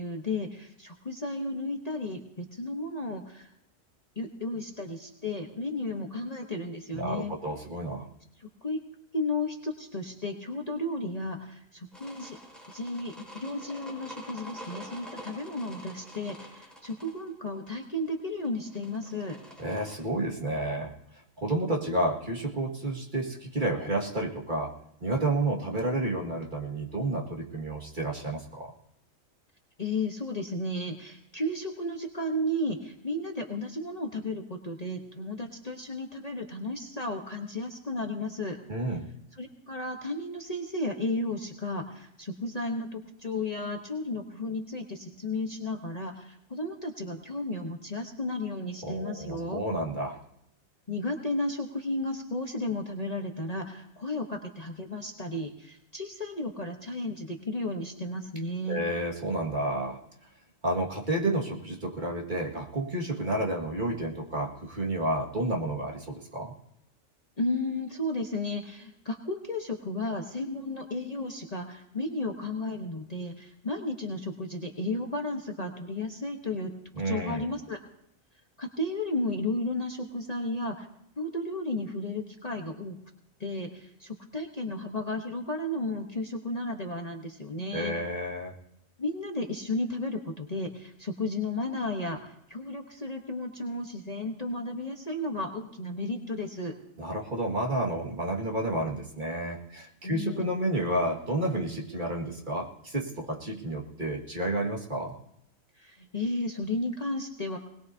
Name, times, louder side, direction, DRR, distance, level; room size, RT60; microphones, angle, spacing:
voice 1, 0.0-3.5 4.2-7.3 8.6-8.8 9.1-12.4 12.7-19.4 29.8-38.6 39.4-49.6 50.9-58.8 67.4-76.8 77.0-77.8 78.6-80.9 81.2-83.0 83.4-87.9 89.0-96.7 100.0-100.5 105.8-107.6, left 2 dB, 30° left, 2 dB, 1.1 m, -33 dB
voice 2, 6.9-8.1 19.6-20.9 21.4-28.7 38.7-39.1 48.8-50.2 58.7-60.0 60.6-66.5 77.0-77.5 87.7-88.6 97.0-105.1, right 1 dB, 40° right, -1 dB, 2.1 m, -30 dB
sound 1, 11.9-20.0, equal, ahead, 5.1 m, -46 dB
21.0 x 20.0 x 2.8 m, 0.78 s
omnidirectional pair, 1.4 m